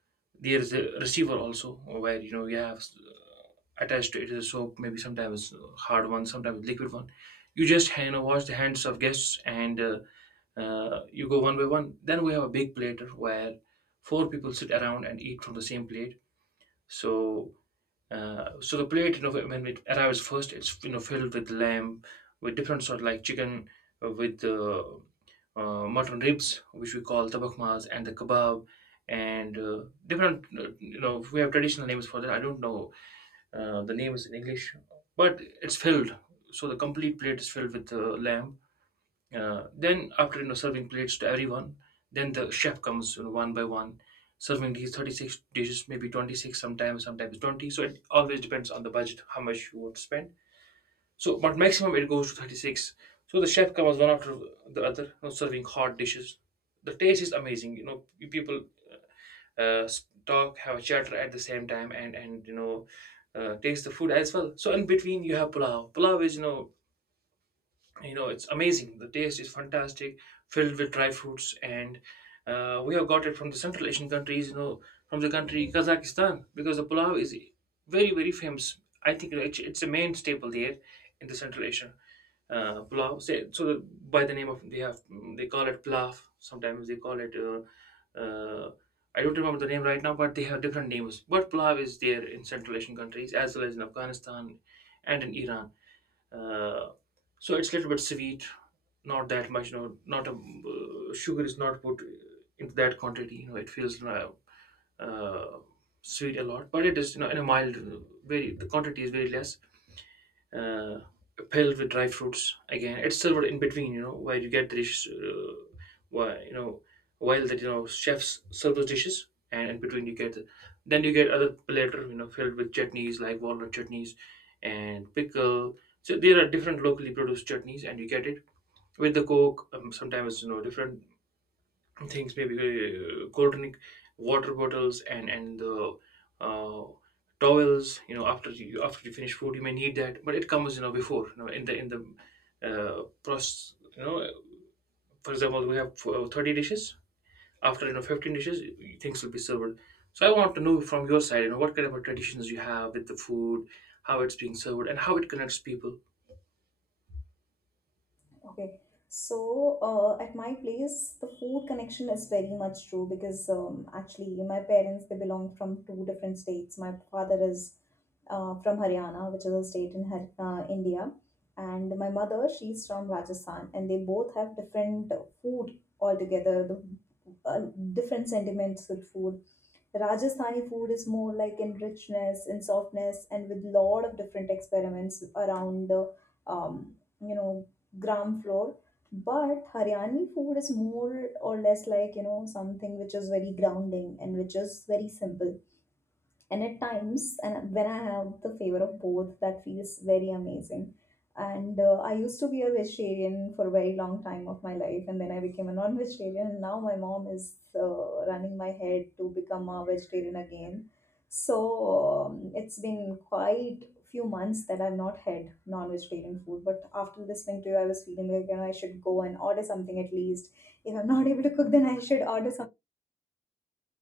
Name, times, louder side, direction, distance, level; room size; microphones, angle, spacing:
voice 1, 0.4-2.9 3.8-10.3 10.6-13.5 14.1-16.1 16.9-17.5 18.1-23.6 24.0-25.0 25.6-28.6 29.1-33.3 33.5-36.2 36.5-38.5 39.3-41.7 42.1-43.9 44.4-50.3 51.2-56.3 56.8-58.6 59.2-60.0 60.3-66.6 68.0-77.5 77.9-78.7 79.0-81.9 82.5-88.7 89.1-95.7 96.3-96.9 97.4-98.6 99.0-102.2 102.6-104.6 105.0-105.6 106.0-109.5 110.0-110.1 110.5-111.1 111.5-116.8 117.2-119.2 119.5-125.7 126.0-128.4 129.0-131.0 132.0-135.9 136.4-136.9 137.4-142.3 142.6-143.7 144.0-144.4 145.2-146.9 147.6-149.7 150.2-155.9, right 3 dB, 85° right, 0.8 m, -30 dB
voice 2, 158.4-158.8 159.1-167.7 168.3-171.2 171.6-177.0 177.4-179.4 179.9-186.1 186.5-186.9 187.2-187.6 187.9-188.8 189.1-195.6 196.5-200.9 201.4-207.5 207.7-210.8 211.3-213.9 214.1-222.7, left 1 dB, 15° left, 0.7 m, -31 dB
2.7 x 2.0 x 2.3 m
cardioid pair, 75°, 16 cm